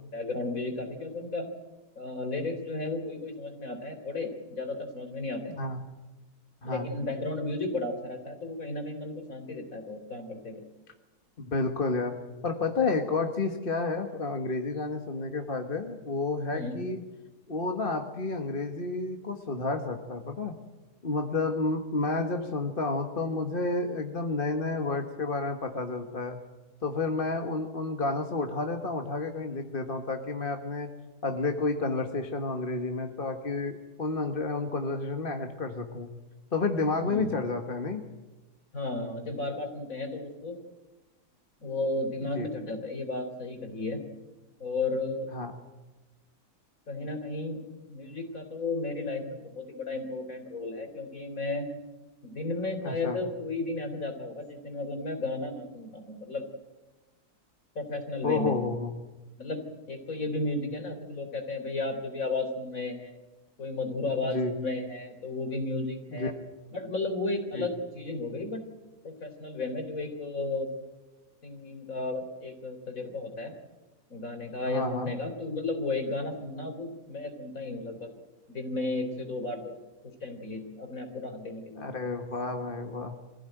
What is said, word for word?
Background music काफी, क्योंकि उनका लिरिक्स जो है वो कोई कोई समझ में आता है, थोड़े ज्यादातर समझ में नहीं आते हैं, हाँ लेकिन हाँ। बैकग्राउंड म्यूजिक बड़ा अच्छा रहता है, तो वो कहीं ना कहीं मन को शांति देता है बहुत काम करते हुए। बिल्कुल यार। और पता है एक और चीज क्या है अंग्रेजी गाने सुनने के फायदे, वो है कि हम्म। वो ना आपकी अंग्रेजी को सुधार सकता है, पता है। मतलब म- मैं जब सुनता हूँ तो मुझे एकदम नए नए वर्ड्स के बारे में पता चलता है। तो फिर मैं उन उन गानों से उठा लेता हूँ, उठा के कहीं लिख देता हूँ, ताकि मैं अपने अगले कोई कन्वर्सेशन हो अंग्रेजी में, ताकि उन अंग्रे- उन कन्वर्सेशन में ऐड कर सकूँ। तो फिर दिमाग में भी चढ़ हम्म। जाता है नहीं। हाँ, जब बार बार सुनते हैं तो उसको वो दिमाग जी। में चढ़ जाता है, ये बात सही कही है। और हाँ कहीं ना कहीं म्यूजिक का तो मेरी लाइफ में बहुत ही बड़ा इंपॉर्टेंट रोल है, क्योंकि मैं दिन में अच्छा। शायद कोई दिन ऐसा जाता होगा जिस दिन मतलब मैं गाना ना सुनता हूँ, मतलब प्रोफेशनल वे में। ओहो हो हो। मतलब एक तो ये भी म्यूजिक है ना, कुछ लोग कहते हैं भाई आप जो भी आवाज सुन रहे हैं, कोई मधुर आवाज जी सुन रहे हैं तो वो भी म्यूजिक है। जी बट मतलब वो एक जी। अलग चीजें हो गई, बट प्रोफेशनल वे में जो एक सिंगिंग का एक तजुर्बा होता है गाने का या हाँ सुनने का, हाँ। तो मतलब वो एक गाना सुनना वो मैं सुनता ही हूँ लगभग दिन में एक से दो बार, तो कुछ टाइम के लिए अपने आप को राहत देने के लिए। अरे वाह भाई वाह।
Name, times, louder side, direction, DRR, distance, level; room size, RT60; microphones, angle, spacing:
voice 1, 0.1-1.5 2.0-5.6 6.6-10.6 16.5-16.8 37.0-37.4 38.7-40.6 41.6-44.0 44.6-45.3 46.9-47.6 47.9-51.7 52.2-56.5 57.8-58.6 59.4-59.6 59.9-63.2 63.6-66.3 66.7-68.6 69.0-70.7 71.4-73.5 74.1-78.1 78.5-79.7 80.2-81.8, left 2 dB, 55° left, 5 dB, 4.0 m, -33 dB
voice 2, 11.4-12.2 12.4-17.0 17.5-20.5 21.0-26.4 26.8-30.9 31.2-36.1 36.5-38.0 42.3-42.5 45.3-45.5 52.8-53.2 58.2-58.9 64.2-64.5 66.1-66.3 67.5-67.7 74.7-75.1 81.8-83.1, left 3 dB, 35° left, 5 dB, 1.6 m, -30 dB
25.0 x 16.0 x 9.1 m, 1.1 s
omnidirectional pair, 1.7 m